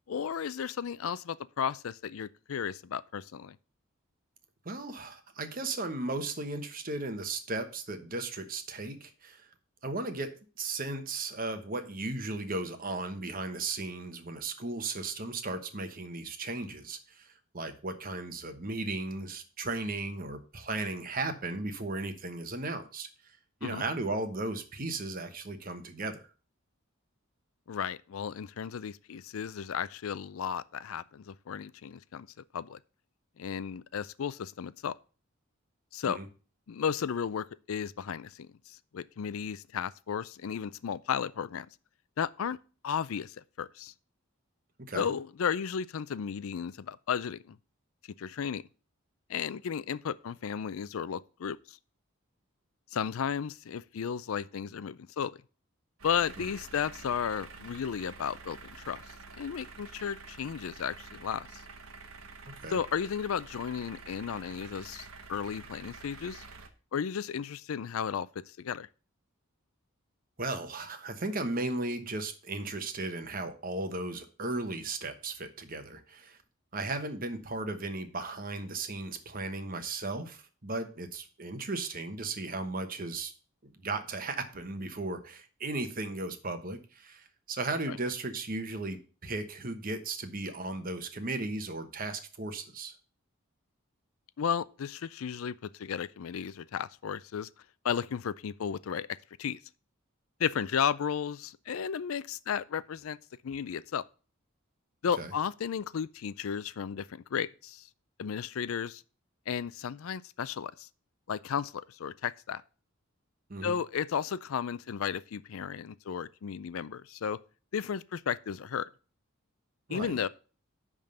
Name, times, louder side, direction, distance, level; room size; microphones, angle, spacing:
voice 1, 0.1-3.6 23.6-23.8 27.7-32.3 32.5-32.8 33.4-34.9 35.9-36.2 36.7-41.7 42.2-42.6 42.8-43.9 44.9-47.6 48.2-48.6 49.3-51.8 52.9-55.4 56.0-59.0 59.4-61.6 62.7-66.5 66.9-68.3 68.6-68.9 87.9-88.0 94.4-97.5 97.8-99.1 99.4-99.6 100.4-103.2 103.4-104.0 105.0-107.9 108.2-109.0 109.5-110.9 111.3-112.6 113.6-117.4 117.7-118.9 119.9-120.3, left 7 dB, 75° left, 0.4 m, -34 dB
voice 2, 4.6-9.5 9.8-10.3 10.6-23.1 23.6-26.2 36.0-36.3 44.9-45.1 56.4-56.5 62.6-62.8 70.4-76.4 76.7-83.3 83.6-92.9 105.2-105.3 113.5-113.7 119.9-120.2, right 2 dB, 40° right, 1.1 m, -36 dB
sound 1, 56.0-66.7, right 4 dB, 85° right, 1.2 m, -48 dB
10.5 x 3.7 x 6.7 m
head